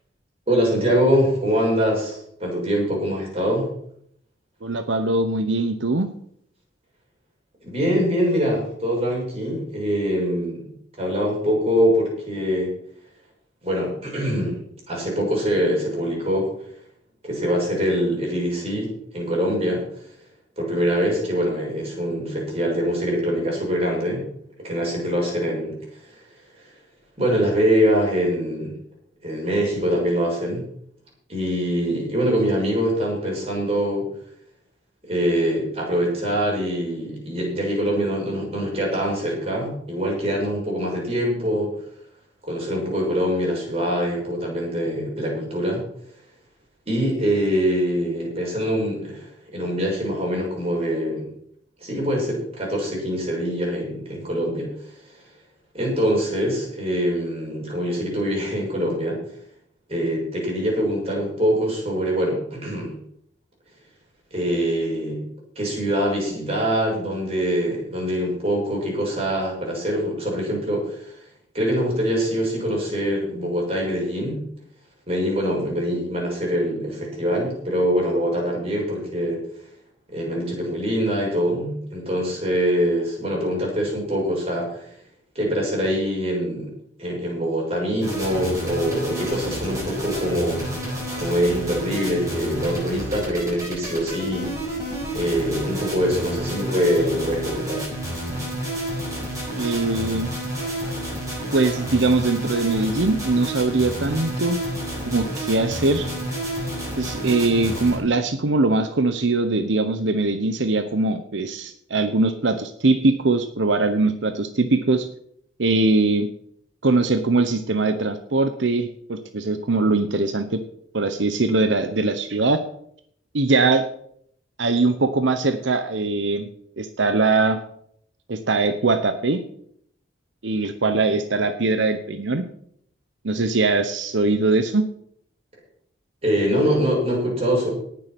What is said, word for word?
Hola Santiago, ¿cómo andas? ¿Tanto tiempo? ¿Cómo has estado? Hola Pablo, muy bien. ¿Y tú? Bien, bien, mira, todo tranqui. Eh, te hablaba un poco porque, bueno, hace poco se, se publicó que se va a hacer el, el E D C en Colombia por primera vez, que bueno, es un festival de música electrónica súper grande, que nada, siempre lo hacen en, bueno, en Las Vegas, en, en México también lo hacen. Y, y bueno, con mis amigos estamos pensando eh, aprovechar y, y ya ya que Colombia no, no- no nos queda tan cerca, igual quedarnos un poco más de tiempo, conocer un poco de Colombia, las ciudades, un poco también de, de la cultura. Y eh, pensando en un, en un viaje más o menos como de, sí que puede ser catorce quince días en, en Colombia. Entonces, eh, como yo sé que tú vives en Colombia, eh, te quería preguntar un poco sobre, bueno, eh, qué ciudad visitar, dónde, dónde ir un poco, qué cosas para hacer. O sea, por ejemplo, creo que nos gustaría sí o sí conocer Bogotá y Medellín. Medellín, bueno, en Medellín van a hacer el, el festival, pero bueno, Bogotá también porque eh, me han dicho que es muy linda y todo. Entonces, bueno, preguntarte eso un poco, o sea, ¿qué hay para hacer ahí en, en, en Bogotá mismo? O, o qué cosas son un poco como, como de imperdibles que para un turista que tiene que ir sí o sí? Eh, un poco eso, no sé si me puede, me puedes comentar. Eh, pues digamos dentro de Medellín no sabría tanto como qué hacer. Pues, eh, como, la- así como lo más conocido de, digamos, de Medellín sería como pues, algunos platos típicos, probar algunos platos típicos, eh, conocer como el sistema de transporte, porque pues, es como lo interesante, por así decirlo, de la, de la ciudad. Y ya ahí un poco más cerca eh, está la, está Guatapé, y el cual está la Piedra del Peñol. No sé si has oído de eso. Eh, no, no, no, no he escuchado eso.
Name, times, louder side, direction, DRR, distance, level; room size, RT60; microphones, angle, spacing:
voice 1, 0.5-3.7 7.6-10.7 11.0-12.7 13.6-14.6 14.9-16.5 17.2-19.8 20.6-24.2 24.6-25.8 27.2-28.7 29.2-30.6 31.3-34.0 35.1-41.7 42.5-45.8 46.9-51.3 51.8-54.7 55.7-59.2 59.9-62.9 64.3-65.2 65.6-71.2 71.5-74.4 75.1-79.4 80.1-84.9 85.3-86.7 87.0-90.6 91.2-94.5 95.1-97.8 136.2-137.7, equal, 35° right, -2 dB, 6.3 m, -24 dB
voice 2, 4.6-6.1 99.6-100.3 101.5-104.6 105.1-106.1 107.0-115.1 115.6-116.3 116.8-120.6 120.9-122.6 123.3-123.9 124.6-126.5 126.8-127.6 128.3-129.4 130.4-132.5 133.2-134.8, right 3 dB, 80° right, 9 dB, 0.9 m, -21 dB
sound 1, 88.0-108.0, right 1 dB, 15° right, 7.0 m, -30 dB
18.5 x 7.4 x 6.0 m, 0.69 s
head